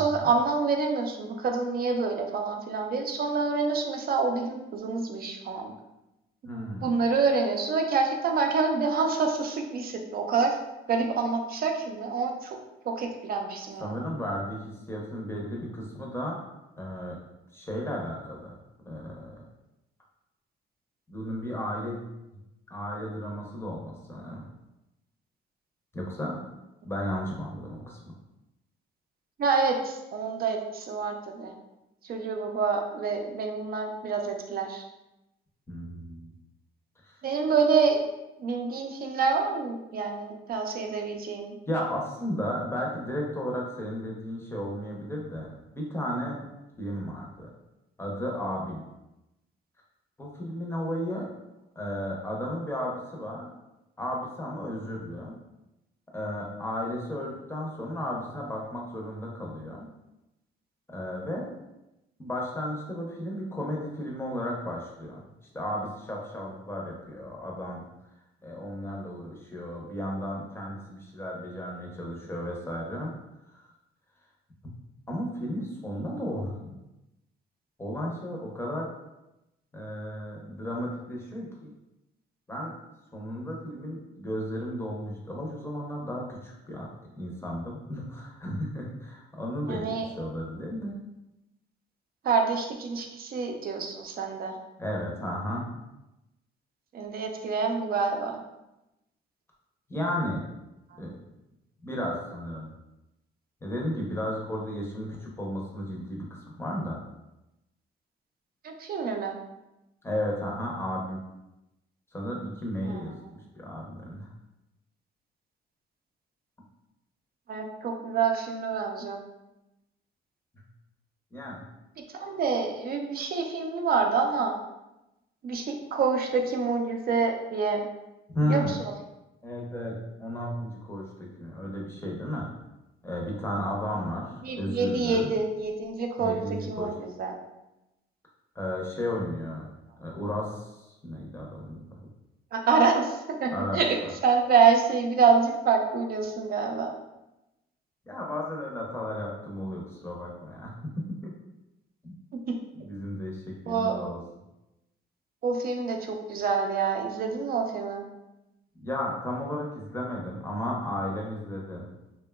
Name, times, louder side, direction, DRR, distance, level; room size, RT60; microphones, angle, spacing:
voice 1, 0.0-5.7 6.8-10.6 10.9-12.6 12.9-14.0 29.4-31.5 32.0-34.8 37.2-38.0 38.4-41.5 89.7-90.1 92.2-94.5 96.9-98.4 108.6-109.3 112.8-113.4 117.5-119.2 122.2-124.5 125.4-127.8 128.4-128.8 134.4-137.3 142.5-144.0 144.2-146.9 152.5-152.6 153.7-154.0 155.4-158.0, right 5 dB, 50° right, 3 dB, 0.4 m, -27 dB
voice 2, 6.5-7.0 13.8-16.4 16.8-17.2 17.5-18.5 18.8-19.4 21.1-22.1 22.3-22.4 22.7-24.4 25.9-26.4 26.8-28.1 35.7-36.3 37.0-37.2 41.7-45.5 45.7-46.4 46.8-47.5 48.0-48.8 50.2-51.3 51.8-53.5 54.0-55.3 56.1-59.9 60.9-61.5 62.2-65.2 65.5-67.8 68.4-73.1 73.5-73.7 75.1-76.7 77.8-78.9 79.7-81.7 82.5-82.7 83.1-86.9 87.2-89.8 90.2-91.0 94.8-95.7 99.9-100.5 101.0-101.1 101.8-102.7 103.6-107.0 110.0-111.2 112.1-113.1 113.5-114.3 120.5-120.6 121.3-121.6 128.3-128.8 129.4-132.5 133.0-135.3 136.2-136.9 138.5-139.7 140.0-141.8 143.5-144.1 148.1-151.3 152.0-152.1 152.8-154.2 158.7-161.9, equal, 10° left, -2 dB, 0.6 m, -34 dB
2.8 x 2.2 x 2.2 m, 0.93 s
cardioid pair, 90°, 20 cm